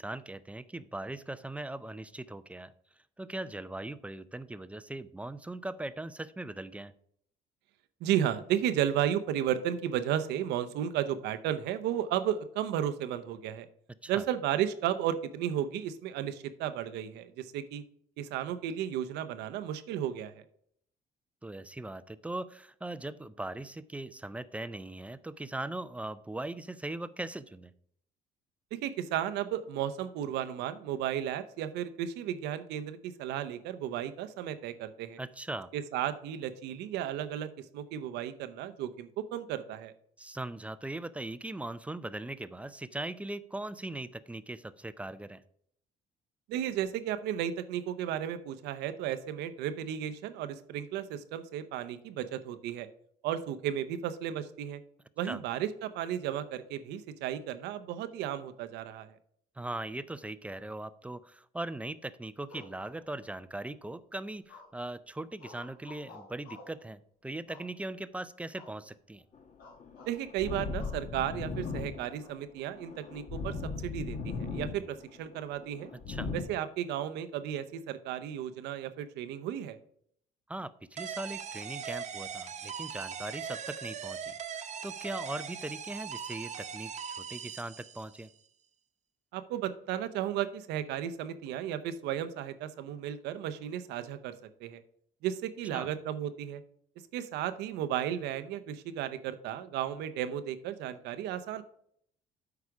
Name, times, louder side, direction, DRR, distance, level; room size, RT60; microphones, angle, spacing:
voice 1, 0.0-2.7 3.2-6.9 14.0-14.2 21.4-27.7 35.2-35.7 40.2-45.4 55.2-55.4 59.6-69.2 76.1-76.3 80.5-86.9 87.2-88.3 95.7-95.9, right 2 dB, 10° right, 14 dB, 0.4 m, -40 dB
voice 2, 8.0-13.7 14.1-17.8 18.2-20.4 28.8-35.2 35.7-39.9 46.5-52.9 53.2-54.8 55.2-59.2 70.0-75.9 76.3-79.8 89.3-94.3 94.6-94.8 95.2-96.6 97.1-101.6, right 10 dB, 85° right, 11 dB, 0.7 m, -34 dB
sound 1, 62.5-63.5 64.5-65.0 65.4-66.8 67.5-68.1 68.5-68.8 69.1-69.3 69.6-70.2 70.8-71.0 71.6-72.3, left 3 dB, 65° left, 3.5 m, -52 dB
sound 2, 69.3-76.4, left 4 dB, 45° left, 1.2 m, -38 dB
sound 3, 81.0-88.3, right 7 dB, 45° right, 1.0 m, -40 dB
8.1 x 4.9 x 4.8 m, 0.66 s
cardioid pair, 110°, 17 cm